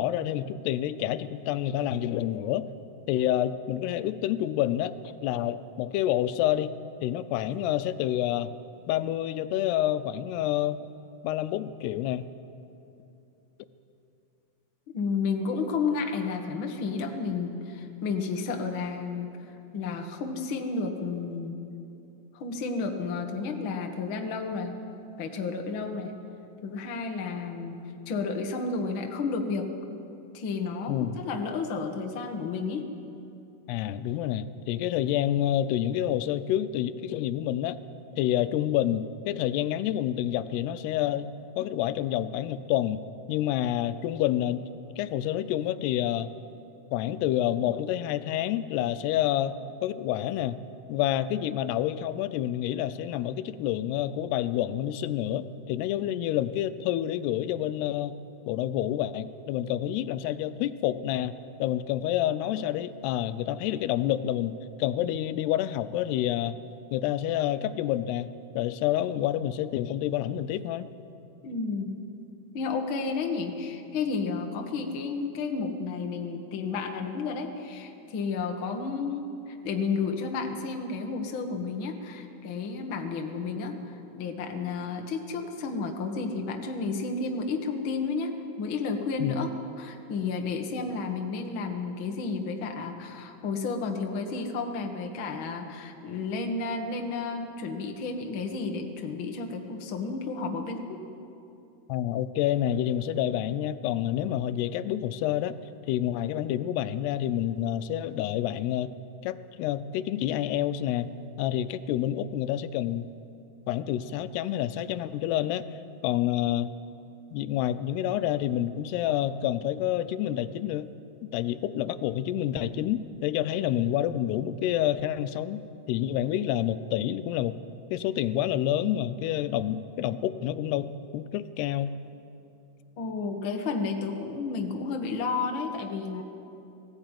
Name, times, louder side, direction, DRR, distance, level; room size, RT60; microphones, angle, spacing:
voice 1, 0.0-2.7 3.1-6.8 7.0-8.5 8.9-10.8 11.2-12.3 30.9-31.2 33.7-37.8 38.2-41.3 41.6-43.0 43.3-44.6 45.0-46.3 46.9-50.6 50.9-58.2 58.5-61.3 61.6-66.6 66.9-68.3 68.6-70.9 89.2-89.5 101.9-105.6 105.9-108.9 109.2-111.1 111.4-113.1 113.7-115.7 116.0-116.7 117.3-120.9 121.3-125.6 125.9-127.6 127.9-131.9, left 12 dB, 85° left, 12 dB, 2.7 m, -28 dB
voice 2, 14.9-21.6 22.3-24.8 25.2-26.1 26.6-27.8 28.1-29.8 30.3-32.9 71.4-72.0 72.5-89.5 89.8-101.0 133.0-136.2, left 4 dB, 55° left, 3 dB, 1.4 m, -32 dB
20.0 x 15.0 x 9.1 m, 2.7 s
omnidirectional pair, 4.6 m